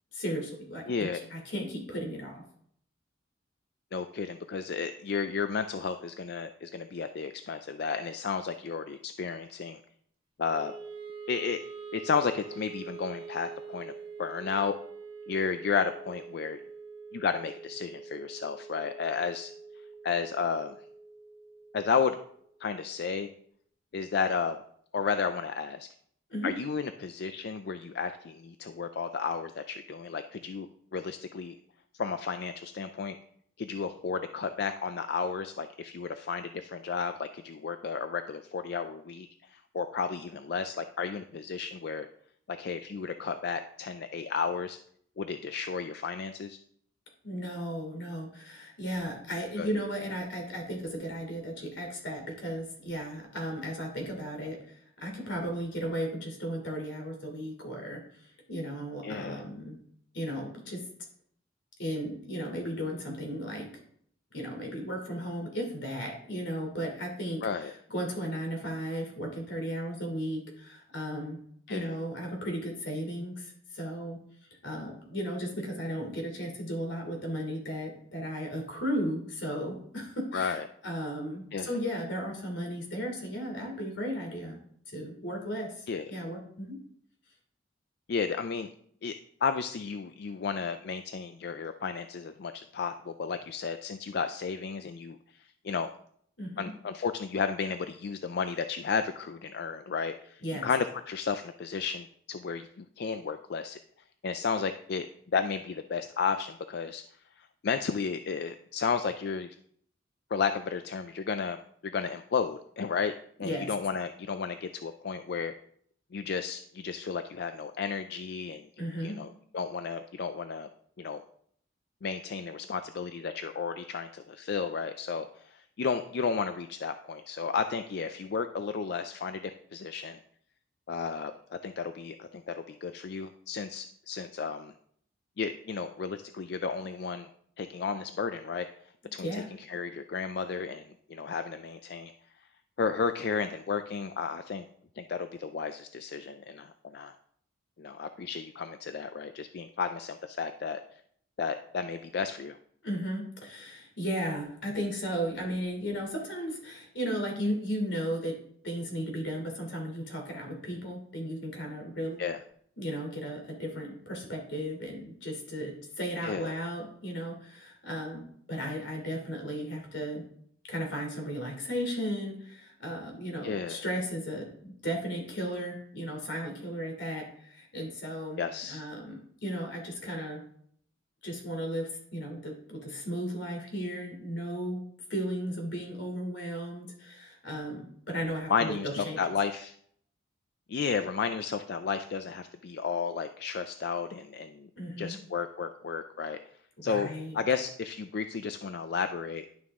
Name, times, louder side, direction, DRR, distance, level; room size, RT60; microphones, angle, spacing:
voice 1, 0.1-2.4 26.3-26.5 47.2-58.0 58.5-59.8 60.1-60.8 61.8-63.7 64.3-71.4 71.7-74.2 74.6-84.6 84.9-86.8 96.4-96.7 100.4-100.7 113.4-113.7 118.8-119.2 139.2-139.5 152.8-158.4 158.6-162.2 162.8-168.2 168.5-170.2 170.6-178.4 178.7-180.4 181.2-184.8 185.1-189.2 194.8-195.2 196.8-197.4, equal, 85° left, 1 dB, 3.0 m, -35 dB
voice 2, 0.9-1.2 3.9-9.8 10.4-10.7 11.3-11.6 11.9-13.9 14.2-14.7 15.3-16.6 17.1-19.5 20.0-20.8 21.7-22.2 22.6-23.3 23.9-24.6 24.9-25.9 26.4-31.6 32.0-33.2 33.6-42.1 42.5-44.8 45.2-46.6 49.6-49.7 59.0-59.4 67.4-67.7 71.7-71.9 80.3-80.6 81.5-81.7 85.9-86.1 88.1-88.7 89.0-89.1 89.4-95.2 95.6-95.9 96.6-103.8 104.2-105.1 105.3-107.0 107.4-109.6 110.3-111.6 111.8-113.1 113.4-115.5 116.1-118.7 119.0-119.3 119.5-120.7 121.0-121.2 122.0-130.2 130.9-134.7 135.4-137.3 137.6-138.7 139.1-142.1 142.8-144.6 145.0-147.1 147.8-150.8 151.4-152.6 162.2-162.4 166.2-166.5 173.4-173.8 178.4-178.8 188.5-189.7 190.7-194.7 195.0-196.4 196.8-197.1 197.3-199.5, left 5 dB, 60° left, 9 dB, 0.4 m, -33 dB
Wind instrument woodwind instrument, 10.5-22.7, right 5 dB, 30° right, 1.3 m, -45 dB
11.0 x 6.0 x 3.6 m, 0.64 s
head